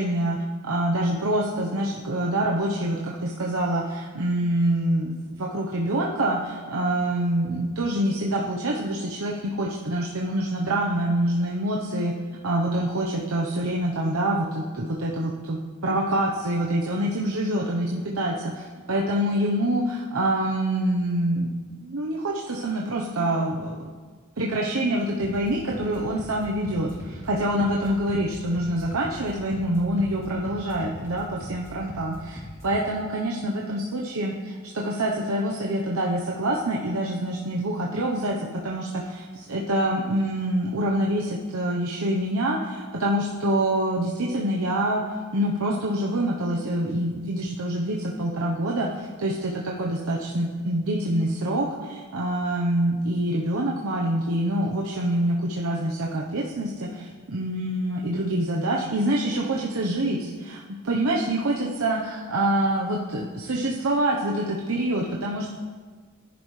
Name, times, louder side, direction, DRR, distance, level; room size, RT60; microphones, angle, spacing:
voice 1, 0.0-12.1 12.4-21.5 21.8-23.9 24.4-45.0 45.3-65.5, right 1 dB, 85° right, -2 dB, 0.9 m, -26 dB
sound 1, 25.2-32.8, equal, 15° right, 2.7 m, -42 dB
15.0 x 10.5 x 3.3 m, 1.5 s
head